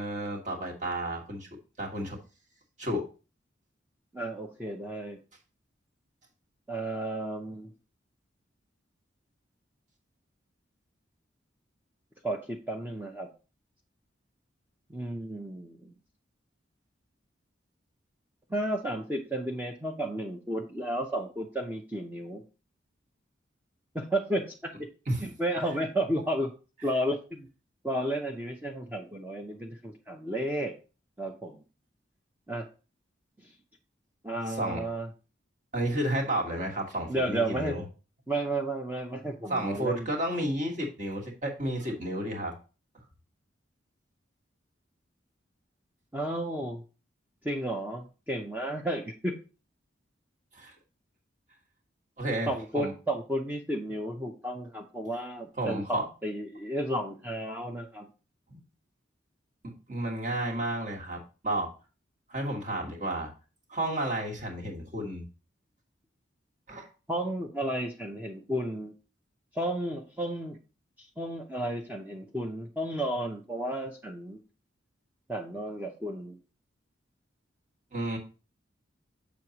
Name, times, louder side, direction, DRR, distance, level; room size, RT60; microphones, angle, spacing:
voice 1, 0.0-1.5 1.8-2.2 2.8-3.0 25.1-25.3 34.5-34.8 35.7-37.8 39.5-42.5 50.5-50.7 52.2-52.9 55.6-56.1 58.5-58.6 59.6-61.7 62.3-63.3 63.7-65.2 66.7-66.9 77.9-78.2, right 1 dB, 40° right, 0 dB, 1.6 m, -32 dB
voice 2, 4.1-5.2 6.7-7.7 12.2-13.3 14.9-15.8 18.5-22.4 23.9-24.7 25.2-26.5 26.8-27.5 27.8-30.7 31.2-31.6 32.5-32.7 34.2-35.1 37.1-37.8 38.3-40.0 46.1-46.8 47.4-49.4 52.5-58.1 67.1-68.9 69.6-70.6 71.2-74.4 75.3-76.4, right 1 dB, 10° right, 1 dB, 0.5 m, -32 dB
7.0 x 6.3 x 2.9 m, 0.33 s
head